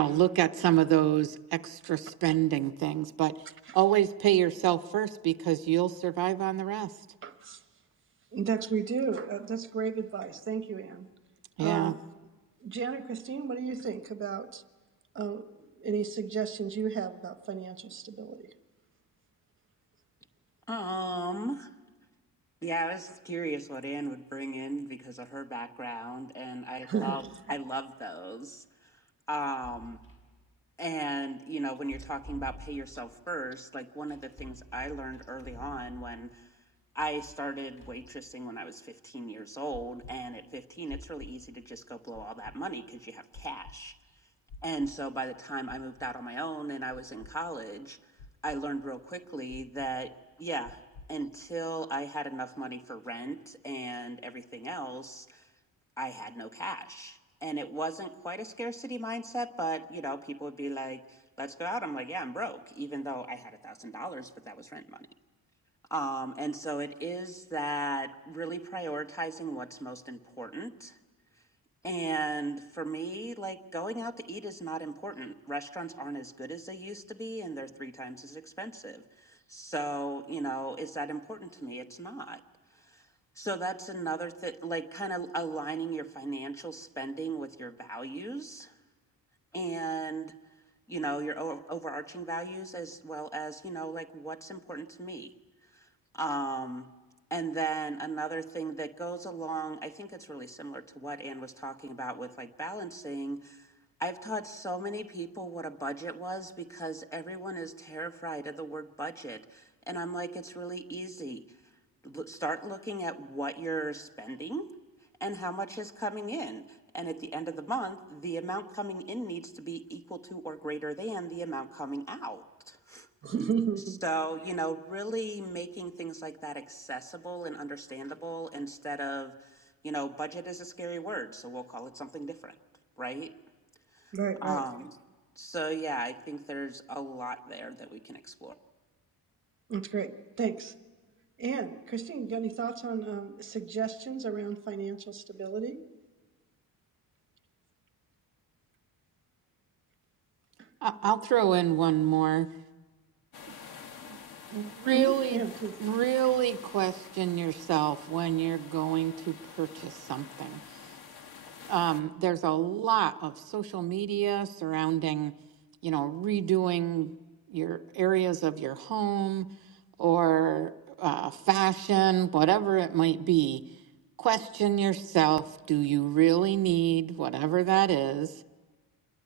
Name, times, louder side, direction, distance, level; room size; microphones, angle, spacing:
voice 1, 0.0-3.3 3.7-6.9 11.6-11.9 150.8-152.5 154.1-154.2 154.5-155.4 155.8-160.6 161.7-165.3 165.8-167.1 167.5-169.5 170.0-170.7 171.0-173.6 174.2-178.3, right 14 dB, 70° right, 0.8 m, -27 dB
voice 2, 7.2-7.6 8.3-11.1 11.6-12.0 12.6-14.6 15.1-18.5 26.9-27.3 123.2-124.0 134.1-134.6 139.7-140.7 141.4-145.8 150.6-150.7 154.9-155.8, right 6 dB, 30° right, 1.2 m, -33 dB
voice 3, 20.7-21.7 22.6-28.9 29.3-30.0 30.8-36.5 36.9-43.9 44.6-48.0 48.4-50.1 50.4-50.8 51.1-55.5 56.0-65.1 65.9-71.0 71.8-82.4 82.9-83.0 83.4-88.7 89.5-90.3 90.9-95.3 95.7-95.9 96.1-96.9 97.3-103.7 104.0-111.4 112.0-114.7 115.2-123.1 123.9-132.6 133.0-133.3 133.9-134.1 134.4-134.9 135.4-138.6, right 2 dB, 10° left, 1.0 m, -37 dB
sound 1, 27.2-27.5 29.4-30.3 31.8-33.1 34.1-36.3 37.0-38.1, equal, 30° left, 5.7 m, -49 dB
Heart Beating, 39.7-40.1 40.9-41.3 42.1-42.5 43.3-43.7 44.5-44.9 45.7-46.1 46.9-47.3 48.2-48.6 49.5-49.9 50.7-51.1, left 4 dB, 90° left, 2.6 m, -46 dB
sound 2, 153.3-162.0, left 6 dB, 75° left, 1.8 m, -48 dB
27.0 x 22.0 x 9.6 m
cardioid pair, 165°, 38 cm